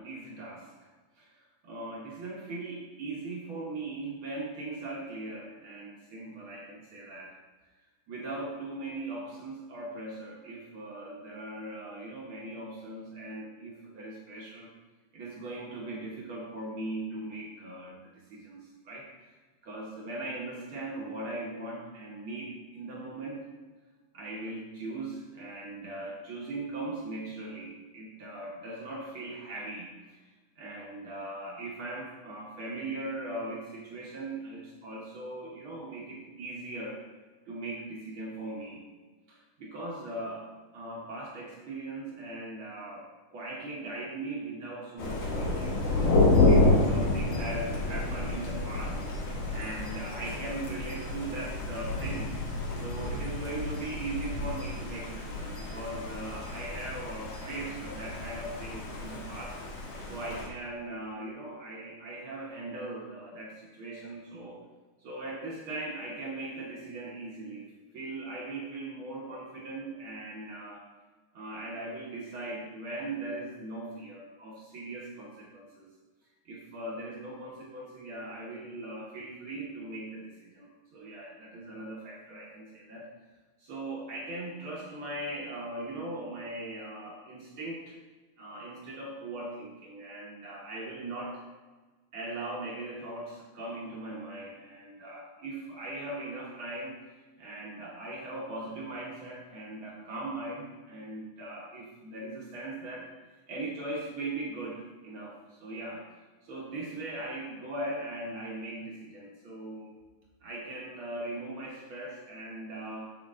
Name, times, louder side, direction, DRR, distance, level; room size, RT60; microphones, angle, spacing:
voice 1, 0.0-7.4 8.1-14.7 15.1-19.1 19.6-23.5 24.1-30.2 30.6-37.0 37.4-38.9 39.3-52.4 52.8-59.6 60.0-64.6 65.0-67.7 67.9-70.9 71.3-75.9 76.4-83.1 83.6-88.0 88.4-91.4 92.1-96.9 97.4-103.1 103.5-106.1 106.4-109.9 110.4-113.1, right 2 dB, 60° right, -3 dB, 1.3 m, -39 dB
Thunder, 45.0-60.5, left 2 dB, 60° left, 1.2 m, -29 dB
7.8 x 6.4 x 3.6 m, 1.3 s
omnidirectional pair, 3.7 m